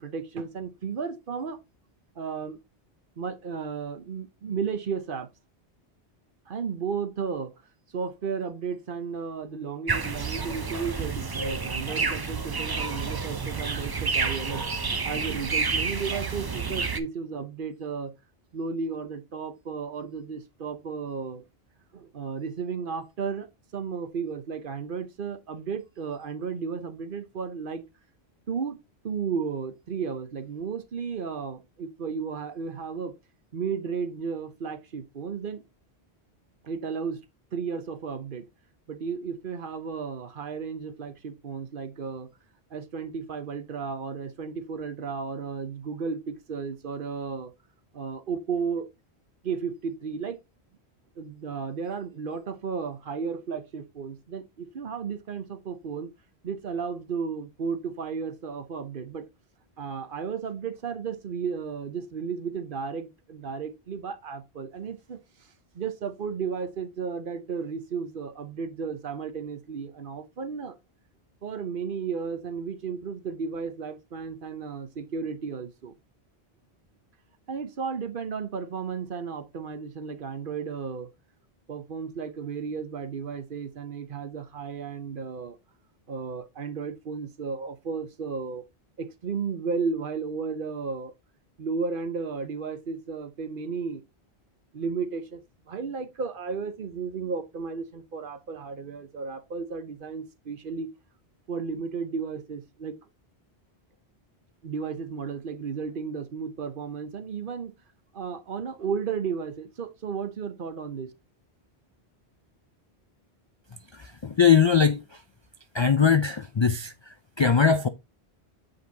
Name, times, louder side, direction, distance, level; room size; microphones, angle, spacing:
voice 1, 0.0-1.6 2.2-2.6 3.2-5.3 6.5-7.5 7.9-14.6 15.0-18.1 18.5-21.4 21.9-23.5 23.7-27.8 28.5-28.8 29.0-33.1 33.5-35.6 36.6-37.2 37.5-38.4 38.9-42.3 42.7-47.5 47.9-48.9 49.4-50.4 51.2-56.1 56.4-59.3 59.8-65.2 65.7-70.8 71.4-75.9 77.5-81.1 81.7-85.6 86.1-88.6 89.0-91.1 91.6-94.0 94.7-95.4 95.7-100.9 101.5-103.0 104.6-107.7 108.1-111.1, right 5 dB, 55° right, 1.0 m, -33 dB
sound 1, 9.9-17.0, right 4 dB, 30° right, 0.5 m, -29 dB
voice 2, 113.9-115.2 115.7-117.9, left 6 dB, 50° left, 0.3 m, -21 dB
7.7 x 5.2 x 2.7 m
omnidirectional pair, 1.1 m